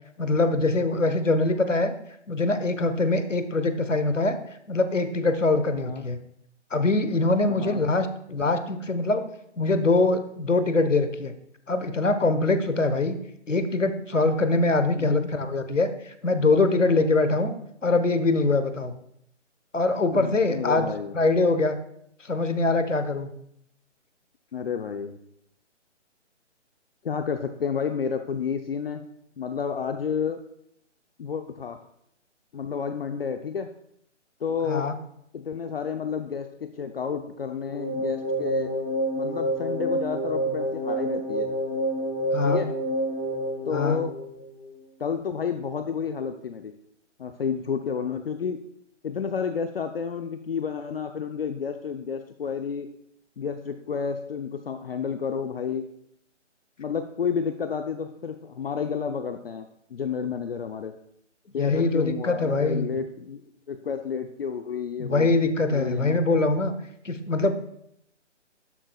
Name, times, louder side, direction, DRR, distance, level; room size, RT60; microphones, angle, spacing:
voice 1, 0.2-1.9 2.3-4.4 4.7-6.2 6.7-9.2 9.6-11.3 11.7-13.2 13.5-17.6 17.8-18.9 19.7-20.9 21.1-21.8 22.2-23.3 34.7-34.9 42.3-42.6 43.7-44.0 61.6-62.9 65.0-66.7 67.0-67.5, left 3 dB, 90° left, 9 dB, 1.1 m, -23 dB
voice 2, 5.7-6.1 7.5-7.8 14.9-15.3 20.1-21.1 24.5-25.2 27.0-29.0 29.4-30.4 31.2-31.8 32.5-33.7 34.4-34.9 35.3-38.7 39.1-41.5 42.4-42.7 43.6-44.1 45.0-46.7 47.2-48.6 49.0-52.9 53.4-55.9 56.8-60.9 61.5-63.4 63.7-65.3 65.7-66.2, left 6 dB, 55° left, 7 dB, 0.6 m, -30 dB
sound 1, 37.5-44.7, right 1 dB, 10° right, 0.4 m, -28 dB
11.5 x 7.3 x 2.3 m, 0.74 s
figure-of-eight pair, 145°, 36 cm